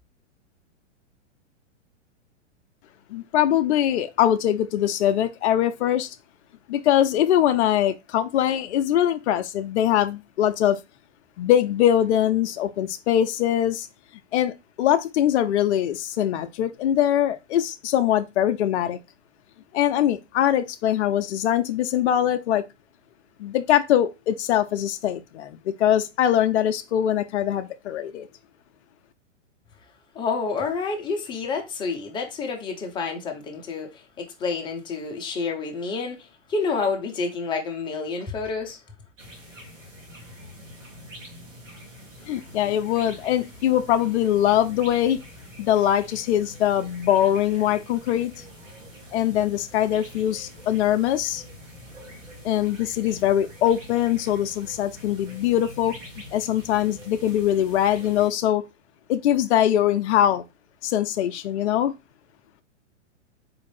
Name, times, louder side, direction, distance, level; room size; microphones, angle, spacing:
voice 1, 3.1-6.2 6.7-10.8 11.4-13.9 14.3-19.0 19.7-22.6 23.4-28.3 42.3-45.2 45.6-48.4 49.1-51.4 52.4-55.9 56.3-58.6 59.1-60.4 60.8-61.9, left 11 dB, 65° left, 0.5 m, -22 dB
voice 2, 30.1-38.8, left 4 dB, 15° left, 0.5 m, -29 dB
sound 1, 39.2-58.3, equal, 85° right, 1.7 m, -45 dB
4.1 x 2.5 x 3.2 m
hypercardioid pair, 130°, 37 cm